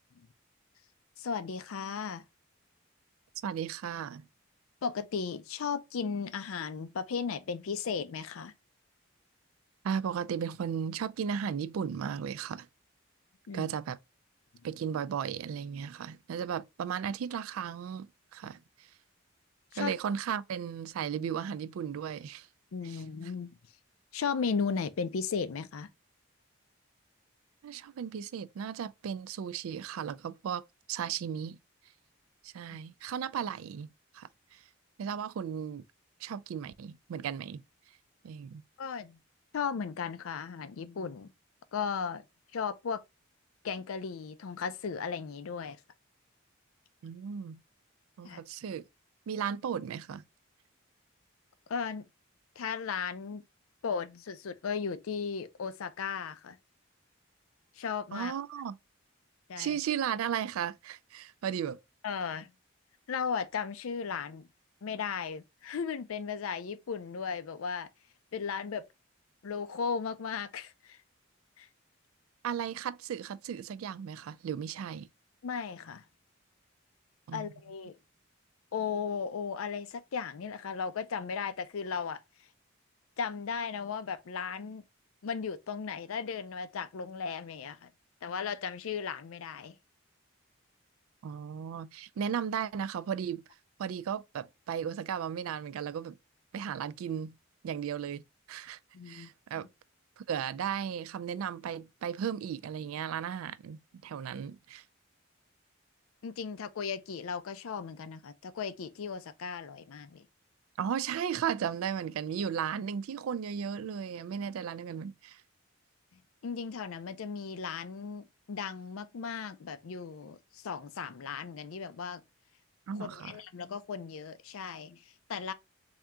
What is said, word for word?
สวัสดีค่ะสวัสดีค่ะปกติชอบกินอาหารประเภทไหนเป็นพิเศษไหมคะอ่าปกติเป็นคนชอบกินอาหารญี่ปุ่นมากเลยค่ะอืมก็จะแบบไปกินบ่อยๆอะไรเงี้ยค่ะแล้วจะแบบประมาณอาทิตย์ละครั้งค่ะก็ชอบเลยค่อนข้างเป็นสายรีวิวอาหารญี่ปุ่นด้วยอืมชอบเมนูไหนเป็นพิเศษไหมคะถ้าชอบเป็นพิเศษน่าจะเป็นซูชิค่ะแล้วก็พวกซาชิมิใช่ข้าวหน้าปลาไหลค่ะไม่ทราบว่าคุณชอบกินไหมเหมือนกันไหมเองก็ชอบเหมือนกันค่ะอาหารญี่ปุ่นแล้วก็ชอบพวกแกงกะหรี่ทงคัตสึอะไรอย่างนี้ด้วยค่ะอืมทงคัตสึมีร้านโปรดไหมคะ ก็ถ้าร้านโปรดสุดๆก็อยู่ที่โอซาก้าค่ะชอบอ๋มากอใช่ชื่อชื่อร้านอะไรคะพอดีแบบเออเราอะจำชื่อร้านไม่ได้มันเป็นภาษาญี่ปุ่นด้วยแบบว่าเป็นร้านแบบโลคอลมากอะไรคัตสึคัตสึสักอย่างไหมคะหรือไม่ใช่ๆไม่ค่ะอือะไรมโอโออะไรสักอย่างนี่แหละค่ะเราก็จำไม่ได้แต่คือเราอะจำได้นะว่าแบบร้านมันอยู่ตรงไหนถ้าเดินมาจากโรงแรมอย่างเงี้ยค่ะแต่ว่าเราจำชื่อร้านไม่ได้อ๋อแนะนำได้นะคะพอดีพอดีก็แบบไปโอซาก้ามาไม่นานเหมือนกันแล้วก็แบบไปหาร้านกินอย่างเดียวเลย อืม แบบเผื่อได้คำแนะนำไปไปเพิ่มอีกอะไรเงี้ยร้านอาหารแถวนั้นจริงๆทาโกยากิเราก็ชอบเหมือนกันนะคะทาโกยากิที่โอซาก้าอร่อยมากเลยอ๋อใช่ค่ะจำได้เหมือนกันมีอยู่ร้านหนึ่งที่คนเยอะๆเลยไม่แน่ใจร้านเดียวกันไหมจริงๆแถวนั้นมันจะมีร้านดังมากๆแบบอยู่สองสามร้านเหมือนกันที่แบบว่าอ๋อเหรอคะ คนแนะนำแล้วก็คนเยอะใช่แต่ละ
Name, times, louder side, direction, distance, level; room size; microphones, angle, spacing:
voice 1, 1.2-2.3 4.8-8.5 13.5-13.7 14.5-14.6 19.7-19.9 22.7-23.8 24.1-25.9 38.8-39.2 39.5-41.3 41.7-42.2 42.5-43.0 43.6-45.8 48.2-48.4 51.7-52.1 52.6-53.4 53.8-56.6 57.7-58.3 59.5-59.8 62.0-62.5 63.1-64.5 64.8-67.9 68.3-68.9 69.4-71.0 71.6-71.7 75.4-76.1 77.3-78.0 78.7-82.5 83.2-84.8 85.2-87.9 88.2-89.8 98.9-99.7 106.2-110.3 116.1-122.2 123.0-125.5, left 6 dB, 80° left, 0.4 m, -36 dB
voice 2, 3.4-4.3 9.8-12.7 13.5-14.0 14.6-18.6 19.8-22.5 27.6-30.6 30.9-31.6 32.4-33.9 34.1-34.6 35.0-35.8 36.2-37.6 38.2-38.6 47.0-47.6 48.2-48.8 49.3-50.2 58.1-58.7 59.6-61.8 72.4-75.1 77.3-77.5 91.2-93.4 93.8-96.2 96.5-97.3 97.6-98.8 99.1-99.7 100.2-104.8 110.8-115.4 122.9-123.4, right 8 dB, 85° right, 0.3 m, -35 dB
3.5 x 2.7 x 3.5 m
head